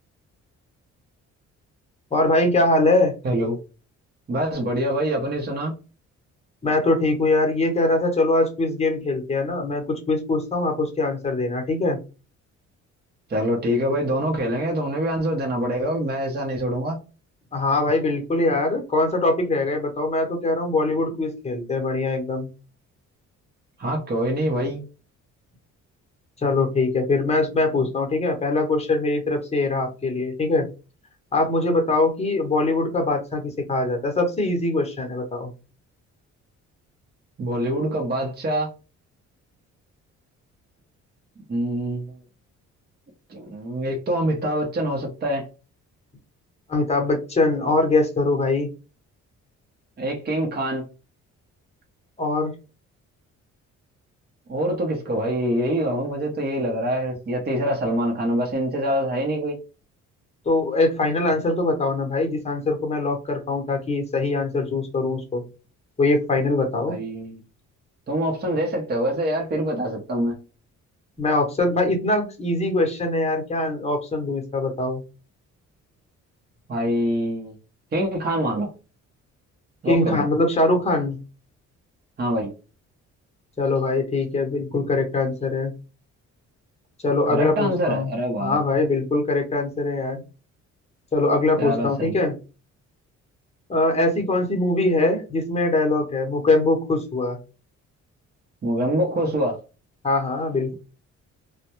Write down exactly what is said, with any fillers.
और भाई क्या हाल है। हेलो। बस बढ़िया भाई, अपने सुना। मैं तो ठीक हूँ यार। ये कह रहा था चलो आज क्विज गेम खेलते हैं ना। मैं कुछ क्विज पूछता हूँ, आप उसके आंसर देना, ठीक है। चलो ठीक है भाई, दोनों खेलेंगे तो उन्हें भी आंसर देना पड़ेगा, मैं ऐसा नहीं छोड़ूंगा। हाँ भाई बिल्कुल यार। कौन सा टॉपिक रहेगा ये बताओ। मैं तो कह रहा हूँ बॉलीवुड क्विज खेलते हैं, बढ़िया एकदम। हाँ कोई नहीं भाई। चलो ठीक है फिर मैं मैं पूछता हूँ, ठीक है। पहला क्वेश्चन मेरी तरफ से ये रहा आपके लिए, ठीक है। आप मुझे बताओ कि बॉलीवुड का बादशाह किसे कहा जाता है। सबसे इजी क्वेश्चन है, बताओ। बॉलीवुड का बादशाह। हम्म, एक तो अमिताभ बच्चन हो सकता है। अमिताभ बच्चन। और गेस करो भाई। एक किंग खान। और और तो किसका भाई, यही हूँ, मुझे तो यही लग रहा है, या तीसरा सलमान खान, बस इनसे ज्यादा है ही नहीं कोई। तो एक फाइनल आंसर तो बताओ ना भाई, जिस आंसर को मैं लॉक कर पाऊँ ताकि सही आंसर चूज करूँ उसको। कोई एक फाइनल बताओ। भाई तुम ऑप्शन दे सकते हो वैसे यार, फिर बता सकता हूँ मैं। मैं ऑप्शन भाई, इतना इजी क्वेश्चन है यार, क्या ऑप्शन दूं इसका बताओ। भाई किंग खान मान लो, लॉक किंग कर खान दो। मतलब शाहरुख खान। हाँ भाई। चलो भाई ठीक है, बिल्कुल करेक्ट आंसर है। चलो अगला करेक्ट पूछता आंसर है, हूँ। अरे वाह। हाँ भाई बिल्कुल करेक्ट आंसर है यार। चलो अगला पूछता चलो हूँ, ठीक सही। है। अ, ऐसी कौन सी मूवी है जिसमें डायलॉग है मुकेम्बो खुश हुआ। मुगम्बो खुश हुआ। हाँ हाँ बिल्कुल।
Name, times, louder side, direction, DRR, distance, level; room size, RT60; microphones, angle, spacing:
voice 1, 2.1-3.1 6.6-12.0 17.5-22.5 26.4-30.7 31.3-33.4 33.7-35.5 46.7-48.7 52.2-52.5 60.4-65.4 66.0-67.0 71.2-75.0 79.9-81.2 83.6-85.7 87.0-88.1 88.4-90.2 91.1-92.3 93.7-97.4 100.0-100.8, left 2 dB, 20° left, 4 dB, 0.9 m, -22 dB
voice 2, 4.3-5.7 13.3-17.0 23.8-24.8 37.4-38.7 41.5-42.0 43.3-45.4 50.0-50.8 54.5-59.6 66.9-67.4 68.1-70.4 76.7-77.5 77.9-78.7 79.8-80.2 82.2-82.5 87.3-88.6 91.6-92.1 98.6-99.6, equal, 35° right, -1 dB, 0.8 m, -25 dB
2.2 x 2.1 x 2.9 m, 0.32 s
cardioid pair, 90°, 30 cm